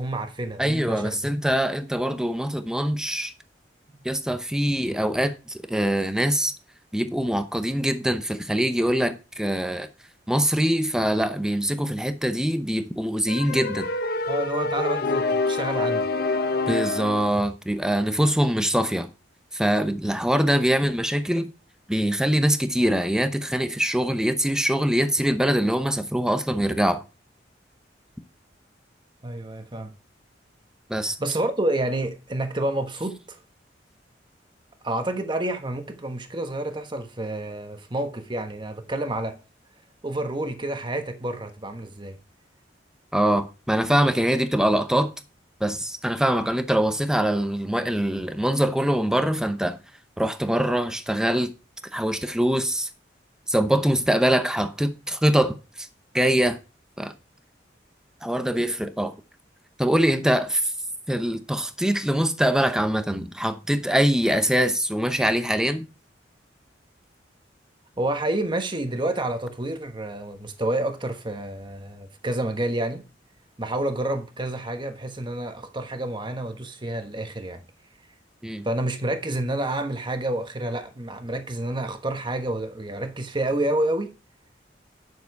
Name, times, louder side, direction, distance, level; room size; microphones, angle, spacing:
voice 1, 0.0-1.3 3.9-4.0 14.3-16.1 29.2-29.9 31.0-33.4 34.8-39.4 40.0-42.2 68.0-73.0 73.6-77.6 78.6-84.1, right 1 dB, 25° right, 1.2 m, -29 dB
voice 2, 0.6-3.3 4.0-6.5 6.9-9.9 10.3-13.9 16.7-19.1 19.5-21.5 21.9-27.0 30.9-31.1 43.1-45.1 45.6-49.8 50.2-51.5 51.9-52.9 53.5-55.9 56.1-56.6 57.0-57.1 58.2-59.1 59.8-60.7 61.1-65.8 78.4-78.7, equal, 5° right, 0.8 m, -23 dB
sound 1, 13.3-17.3, left 3 dB, 55° left, 0.8 m, -26 dB
9.6 x 6.9 x 4.7 m
head